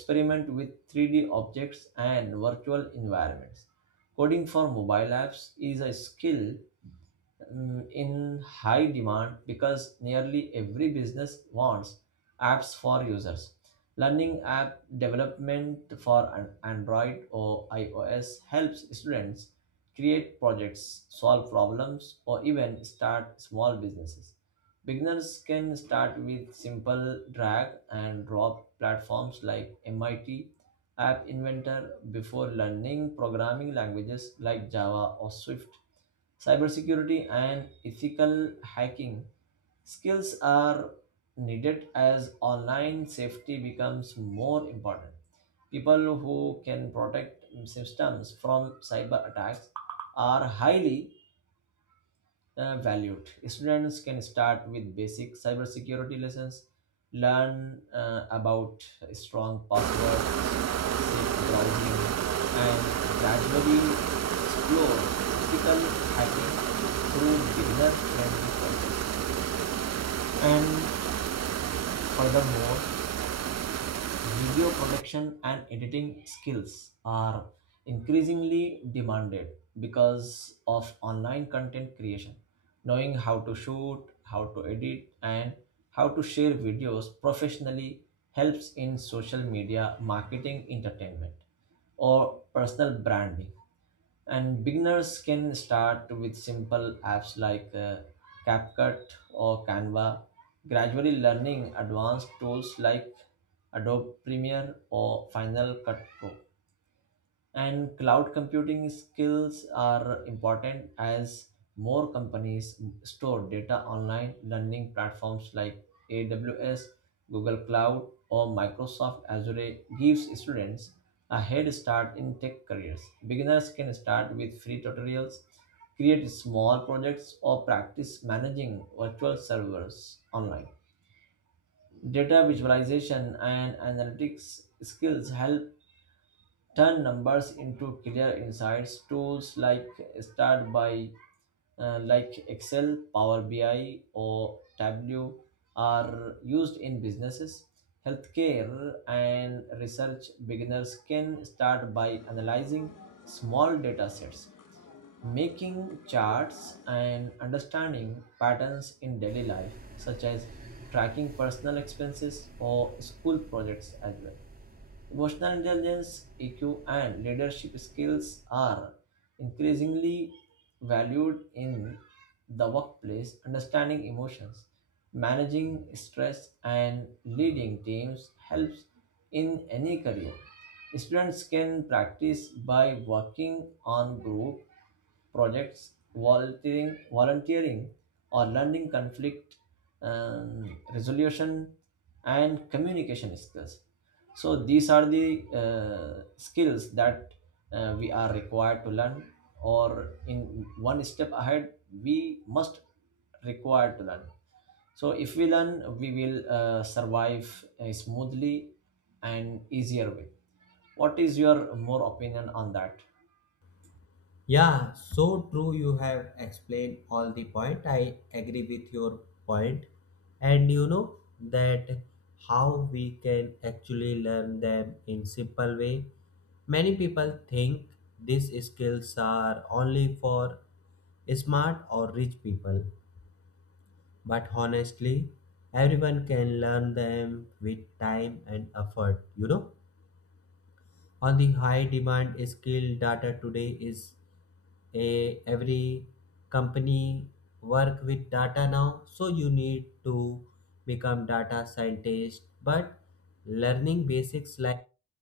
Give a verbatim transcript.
experiment with three D objects and virtual environments. Coding for mobile apps is a skill mm, in high demand because nearly every business wants apps for users. Learning app development for an Android or iOS helps students create projects, solve problems, or even start small businesses. Beginners can start with simple drag and drop platforms like M I T App Inventor before learning programming languages like Java or Swift. Cybersecurity and ethical hacking skills are needed as online safety becomes more important. People who can protect systems from cyber attacks are highly uh, valued. Students can start with basic cybersecurity lessons, learn uh, about strong passwords, safe browsing, and gradually explore ethical hacking through beginner friendly courses. And furthermore, video production and editing skills are increasingly demanded because of online content creation. Knowing how to shoot, how to edit, and how to share videos professionally helps in social media marketing, entertainment, or personal branding. And beginners can start with simple apps like uh, CapCut or Canva, gradually learning advanced tools like Adobe Premiere or Final Cut Pro. And cloud computing skills are important as more companies store data online. Learning platforms like A W S, Google Cloud, or Microsoft Azure gives students a head start in tech careers. Beginners can start with free tutorials, create small projects, or practice managing virtual servers online. Data visualization and analytics skills help turn numbers into clear insights. Tools like start by uh, like Excel, Power B I, or Tableau are used in businesses, healthcare, and research. Beginners can start by analyzing small data sets, making charts, and understanding patterns in daily life, such as tracking personal expenses or school projects as well. Emotional intelligence, E Q, and leadership skills are increasingly valued in the workplace. Understanding emotions, managing stress, and leading teams helps in any career. Students can practice by working on group projects, volunteering, volunteering or learning conflict um, resolution and communication skills. So these are the uh, skills that uh, we are required to learn, or in one step ahead, we must require to learn. So if we learn, we will uh, survive uh, smoothly and easier way. What is your more opinion on that? Yeah, so true. You have explained all the point. I agree with your point. And you know that how we can actually learn them in simple way. Many people think these skills are only for smart or rich people, but honestly, everyone can learn them with time and effort. You know, on the high demand skill data today is a every company work with data now, so you need to become data scientist, but learning basics like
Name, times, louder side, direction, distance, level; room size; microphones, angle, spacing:
voice 1, 0.0-3.5 4.2-6.6 7.4-11.9 12.4-13.5 14.0-19.4 20.0-24.1 24.8-30.5 31.0-35.6 36.4-39.3 39.9-40.9 41.4-45.1 45.7-51.1 52.6-56.6 57.1-60.5 61.0-62.1 62.5-64.0 64.5-65.1 65.3-66.6 67.1-69.1 70.4-70.9 72.1-73.0 74.2-77.4 77.9-79.5 79.8-82.3 82.8-84.0 84.3-85.5 85.9-88.0 88.3-91.3 92.0-93.5 94.3-98.0 98.3-100.2 100.6-103.1 103.7-106.4 107.5-111.4 111.8-115.7 116.1-116.9 117.3-118.0 118.3-120.9 121.3-125.4 126.0-130.7 131.9-135.6 136.7-141.1 141.8-145.3 145.8-147.6 148.0-152.9 153.3-154.5 155.2-159.7 160.0-164.3 165.1-168.9 169.4-170.3 170.8-172.0 172.5-174.5 175.1-178.8 179.3-184.6 185.3-185.9 186.1-187.9 188.3-189.3 190.0-191.7 192.2-193.8 194.3-197.2 197.7-199.3 199.6-202.7 203.4-204.3 205.0-208.6 209.2-210.2 211.0-212.9, right 7 dB, 75° right, 1.5 m, -29 dB
sound 1, 59.7-75.0, right 10 dB, 55° right, 0.4 m, -30 dB
sound 2, 151.9-157.3, left 5 dB, 85° left, 2.1 m, -51 dB
sound 3, 159.3-168.5, right 2 dB, 30° right, 3.3 m, -49 dB
voice 2, 214.5-219.2 219.5-219.8 220.4-221.1 221.4-222.0 222.4-226.1 226.7-227.8 228.2-230.6 231.3-232.9 234.2-235.3 235.7-239.7 241.2-244.1 244.9-246.0 246.5-247.3 247.6-250.4 250.9-252.9 253.5-254.7, left 4 dB, 50° left, 1.4 m, -28 dB
21.0 x 8.8 x 2.3 m
cardioid pair, 70°, 31 cm